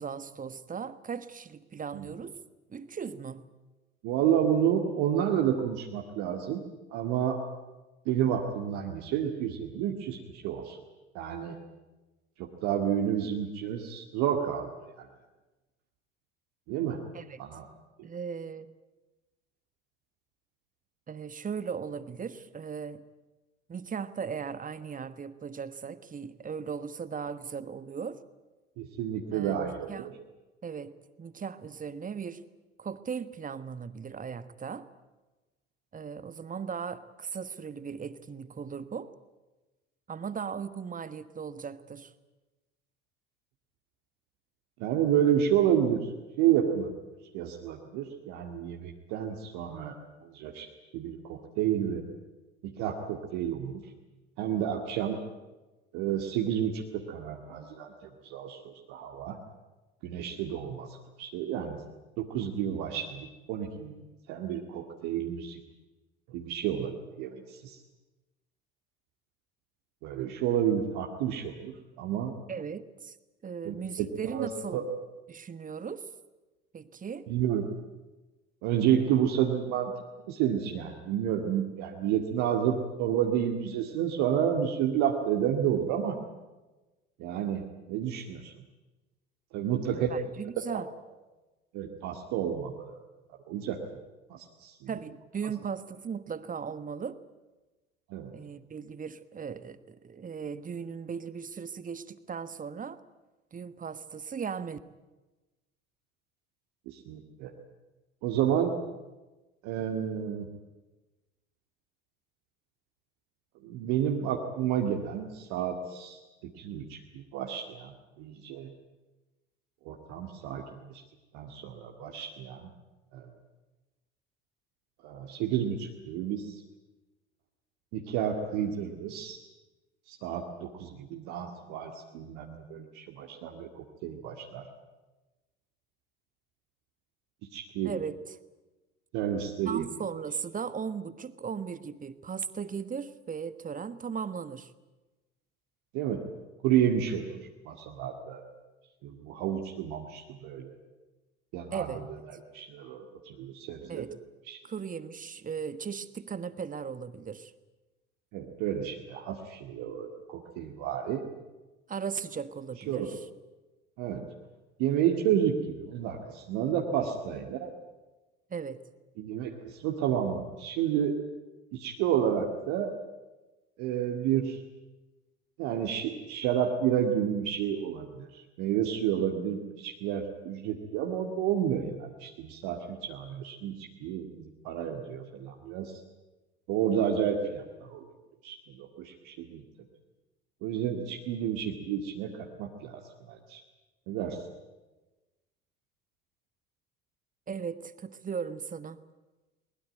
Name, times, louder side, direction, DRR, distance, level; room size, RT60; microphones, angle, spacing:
voice 1, 0.0-2.4 2.7-3.4 17.1-17.4 18.0-18.6 21.1-23.0 23.7-28.2 29.3-30.1 30.6-32.4 32.8-34.9 35.9-39.1 40.1-42.1 72.5-73.1 73.4-74.9 75.3-76.1 76.7-77.3 89.9-90.9 94.9-97.2 98.3-103.0 103.5-104.8 137.8-138.3 139.6-144.7 151.7-152.0 153.9-154.1 154.6-157.5 161.9-163.3 168.5-168.8 197.5-199.0, right 6 dB, 25° right, 14 dB, 1.3 m, -37 dB
voice 2, 4.0-6.6 6.9-7.4 8.1-10.8 11.1-11.6 12.4-14.7 15.0-15.1 16.7-17.0 17.4-17.6 28.8-30.1 44.8-46.0 46.4-46.9 47.3-49.9 50.2-50.7 50.9-52.0 52.6-53.8 54.4-55.2 55.9-59.4 60.0-60.9 61.2-61.8 62.2-64.0 64.3-65.6 66.3-67.8 70.0-72.3 73.7-73.8 74.2-74.9 77.3-77.7 78.6-79.9 80.3-86.2 87.2-88.5 89.5-90.1 91.7-92.9 93.5-93.8 94.3-94.7 98.1-98.3 106.9-107.5 108.2-108.7 109.6-110.5 113.6-116.2 116.5-117.9 118.2-118.7 119.9-121.0 121.3-122.7 123.1-123.3 125.0-126.6 127.9-129.4 130.1-134.7 137.5-137.9 139.1-139.9 145.9-146.2 146.6-147.3 147.7-148.4 149.0-150.8 151.5-152.0 152.5-154.1 154.5-154.6 158.3-161.2 162.9-163.1 164.0-164.2 164.8-167.7 169.2-171.2 171.7-172.9 173.8-174.6 175.6-186.0 186.7-188.0 188.4-189.6 190.6-193.0 193.3-193.6 194.1-194.4, right 9 dB, 55° right, 2 dB, 2.1 m, -30 dB
22.0 x 20.5 x 9.1 m, 1.1 s
figure-of-eight pair, 65°, 35 cm